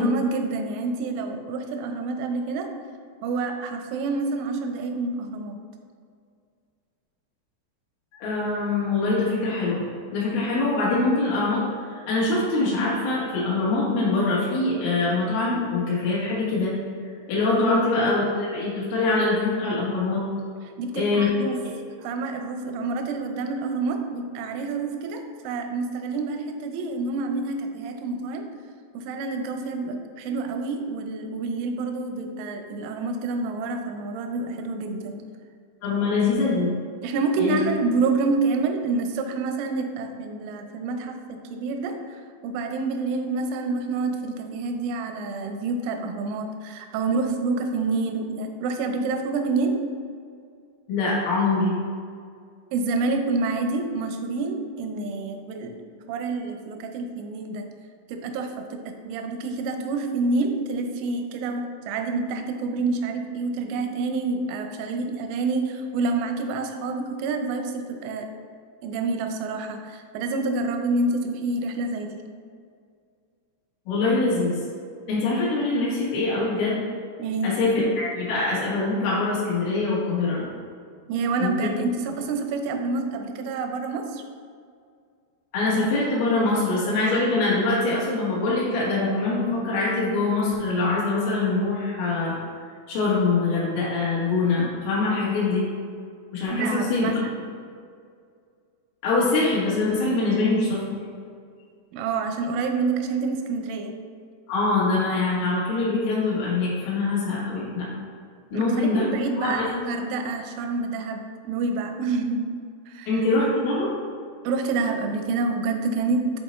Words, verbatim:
الاهرامات جدا، يعني انت لو رحت الاهرامات قبل كده هو حرفيا مثلا عشر دقايق من الاهرامات. أم، والله ده فكرة حلوة، ده فكرة حلوة، وبعدين ممكن الأهرامات أنا شُفت مش عارفة في الأهرامات من برّه في آآ مطاعم وكافيهات حاجة كده، اللي هو تقعدي بقى وتبقي تفطري على الroof بتاع الأهرامات. دي بتبقى آآ على الروف، فاهمة الروف العمارات اللي قدام الأهرامات بيبقى عليها روف كده، فمستغلين بقى الحتة دي إن هم عاملينها كافيهات ومطاعم، وفعلا الجو فيها بيبقى حلو قوي، وال- وبالليل برضو بيبقى الأهرامات كده منورة، فالموضوع بيبقى حلو جدا. طب ما لذيذة دي. احنا ممكن يعني نعمل بروجرام كامل، إن الصبح مثلا نبقى في ال- في المتحف الكبير ده، وبعدين بالليل مثلا نروح نقعد في الكافيهات دي على الفيو بتاع الأهرامات، أو نروح فلوكة في النيل. رحتي قبل كده فلوكة في النيل؟ لأ عمري. الزمالك والمعادي مشهورين ان بالحوار الفلوكات اللي في النيل ده، بتبقى تحفة، بتبقى بياخدوكي كده تور في النيل، تلفي كده وتعدي من تحت كوبري مش عارف ايه، وترجعي تاني ويبقى مشغلين اغاني، ولو معاكي بقى اصحابك وكده الفايبس بتبقى جميلة بصراحة. فلازم تجربي ان انت تروحي رحلة زي دي. والله لذيذ. أنتِ عارفة كمان اللي نفسي في إيه أوي بجد؟ ايه؟ أسافر يعني بقى أس نطلع برّه إسكندرية والقاهرة. يا وانا بجد، نتفق. انت س- اصلا سافرتي قبل مصر قبل كده بره مصر؟ أنا سافرت برّه مصر، بس أنا عايزة أقول لِك أنا دلوقتي أصلًا لمّا باقول لِك لأ، ده أنا كمان بافكر عادي في جوّه مصر لو عايزة مثلًا نروح آه، شرم، غردقة، الجونة، فاهمة الحاجات دي. مش عارفة حاسة دهب الصيف ده مثلا. أو الساحل، بس الساحل بالنسبة لي مش سفر. اه، عشان قريب منك، عشان انت من اسكندرية. آه، ده أنا يعني على طول الweekend بابقى هناك، فأنا هازهق أوي، لأ. بس ممكن خليكي ده. من بعيد بقى، غردقة، شرم، دهب، نويبع. أنتِ رُحتِ دهب؟ رحت دهب قبل كده وبجد كانت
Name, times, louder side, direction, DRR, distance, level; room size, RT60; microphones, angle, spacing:
voice 1, 0.0-2.7 3.2-5.6 17.5-17.8 20.8-21.6 22.0-28.4 28.9-35.2 37.0-49.8 52.7-57.7 58.1-68.3 68.8-72.2 77.2-77.5 81.1-84.2 95.2-95.3 96.5-97.4 101.9-104.0 108.5-112.5 112.9-113.1 114.4-116.3, right 3 dB, 85° right, 5 dB, 3.1 m, -28 dB
voice 2, 8.1-9.8 10.1-16.7 17.3-20.3 20.9-21.3 35.8-36.7 37.4-37.6 50.9-51.7 73.9-74.6 75.1-76.8 77.4-80.5 81.4-81.5 85.5-92.4 92.9-95.7 96.3-97.1 99.0-100.9 104.5-107.9 108.5-109.1 109.4-109.7 113.1-113.9, left 3 dB, 90° left, -8 dB, 4.2 m, -23 dB
10.0 x 4.2 x 3.1 m, 2.2 s
omnidirectional pair, 5.5 m